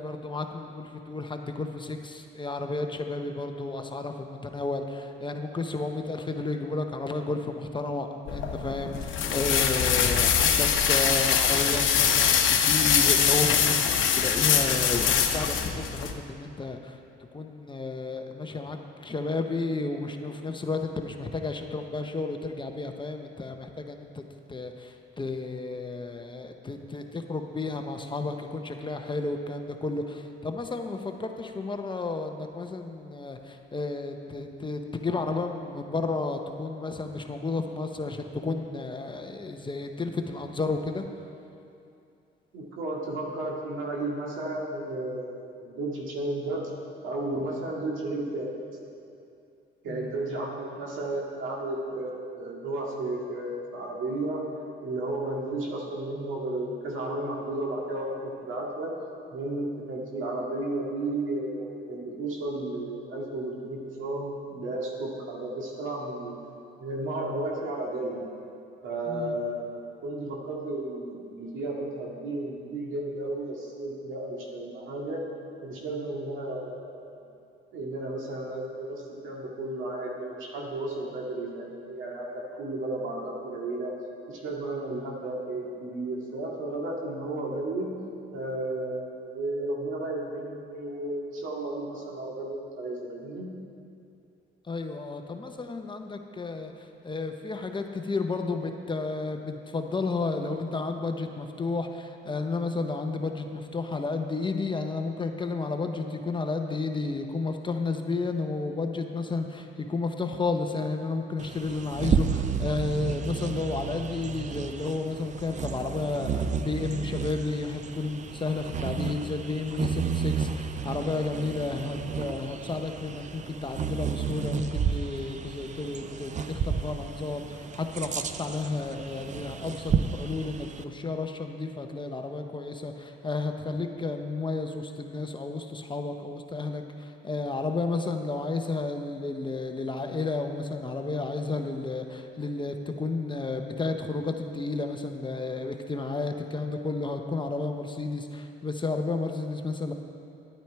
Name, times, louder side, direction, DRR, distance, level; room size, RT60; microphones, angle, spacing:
voice 1, 0.0-17.0 17.3-24.2 24.5-41.1 49.9-50.1 69.1-69.4 94.7-96.7 97.0-149.9, left 3 dB, 25° left, 5 dB, 0.7 m, -32 dB
sound 1, 8.3-16.1, left 8 dB, 80° left, 0.8 m, -23 dB
voice 2, 42.5-46.7 47.0-48.5 49.8-54.5 54.8-58.9 59.3-66.3 66.8-68.2 68.8-75.2 75.6-77.0 77.7-83.9 84.3-87.9 88.3-93.5, right 2 dB, 80° right, -2 dB, 2.0 m, -33 dB
Bird vocalization bird call bird song, 111.4-130.8, right 6 dB, 40° right, 0.5 m, -32 dB
10.5 x 9.1 x 4.6 m, 2.6 s
cardioid pair, 90°, 20 cm